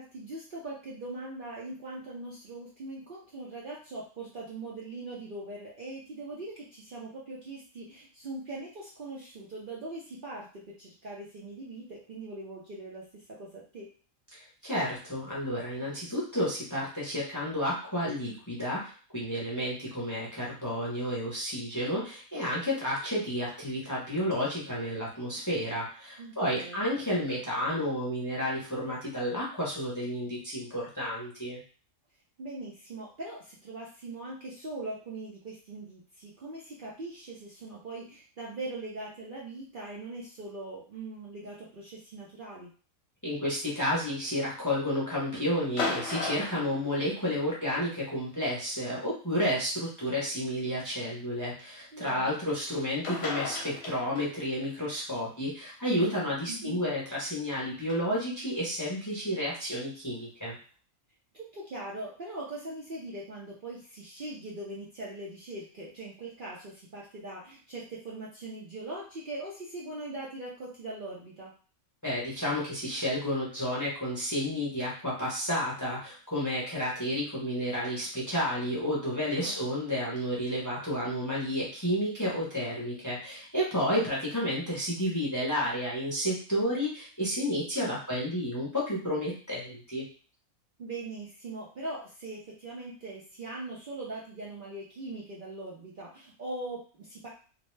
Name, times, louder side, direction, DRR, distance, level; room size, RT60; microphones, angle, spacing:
voice 1, 0.0-13.9 26.2-26.8 32.4-42.7 51.9-52.3 56.5-56.8 61.3-71.5 79.4-79.7 87.7-88.0 90.8-97.3, right 2 dB, 50° right, -6 dB, 0.7 m, -41 dB
voice 2, 14.3-31.6 43.2-60.6 72.0-90.1, equal, 15° left, -5 dB, 0.7 m, -31 dB
sound 1, 45.6-47.6 48.9-49.0 49.9-50.0 52.8-52.9 53.0-54.5 57.9-58.0, left 4 dB, 60° left, 0.8 m, -35 dB
2.7 x 2.2 x 3.1 m, 0.39 s
omnidirectional pair, 1.4 m